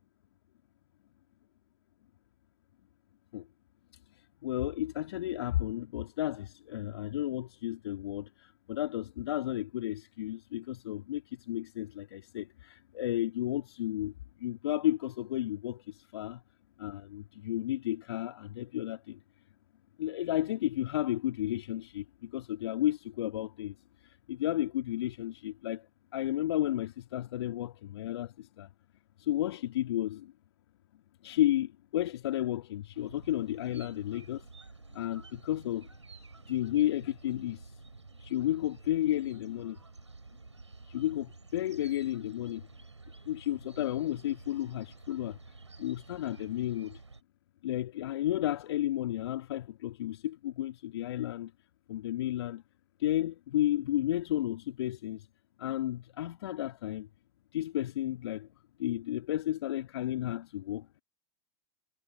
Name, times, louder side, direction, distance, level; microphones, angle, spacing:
voice 1, 4.4-8.3 8.7-11.2 11.5-14.1 14.4-15.8 16.1-16.4 16.8-19.2 20.0-23.7 24.3-25.8 26.1-28.7 29.3-30.3 31.2-34.4 34.9-35.9 36.5-37.6 38.2-39.8 40.9-42.7 43.3-45.4 45.8-47.0 47.6-51.5 51.9-52.6 53.0-55.2 55.6-57.1 57.5-58.5 58.8-60.9, left 13 dB, 65° left, 2.3 m, -32 dB
sound 1, 32.9-47.2, right 3 dB, 85° right, 7.9 m, -51 dB
figure-of-eight pair, 85°, 15 cm